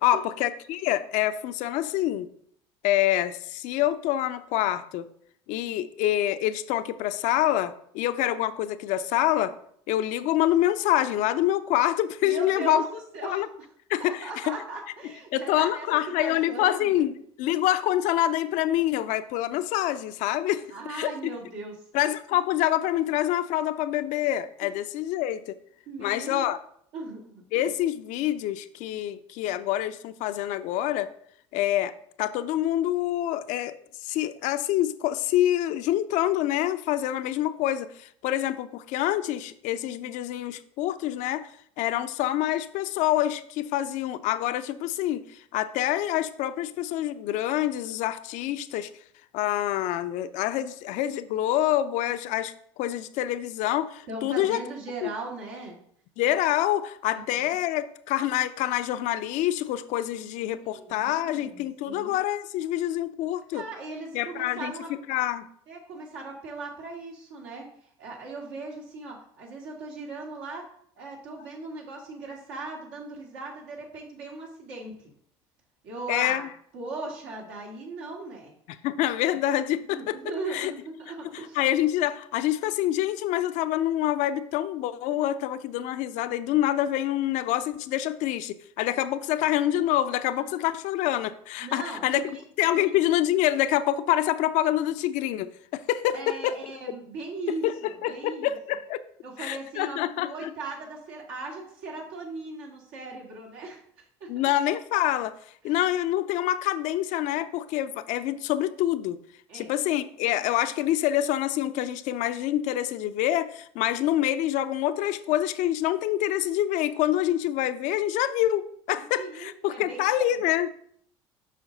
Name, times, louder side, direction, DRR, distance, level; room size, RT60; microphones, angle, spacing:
voice 1, 0.0-2.3 2.8-5.1 5.5-9.5 9.9-12.8 13.2-13.5 13.9-14.5 15.3-20.6 20.9-21.1 21.9-25.6 26.0-26.6 27.5-31.1 31.5-31.9 32.2-33.7 34.0-41.5 41.8-45.2 45.5-48.9 49.3-54.6 55.0-55.1 56.2-63.6 64.1-64.7 65.1-65.4 76.1-76.4 78.8-80.2 80.5-80.7 81.5-92.2 92.6-96.5 97.5-99.0 99.4-100.5 104.3-105.3 105.6-109.2 109.5-120.7, left 13 dB, 60° left, 11 dB, 0.5 m, -26 dB
voice 2, 12.2-13.7 14.0-17.1 20.7-21.8 25.9-26.5 26.9-27.4 54.1-55.8 57.1-57.6 60.7-62.2 63.5-64.9 65.7-70.7 71.0-75.1 75.8-76.5 76.7-78.5 79.9-81.6 90.3-90.6 91.6-92.4 92.8-93.0 96.1-98.5 99.2-104.5 105.6-105.7 109.5-109.7 118.9-120.0 120.3-120.4, right 3 dB, 75° right, -2 dB, 2.3 m, -38 dB
7.4 x 5.7 x 3.9 m, 0.65 s
hypercardioid pair, 70°, 14 cm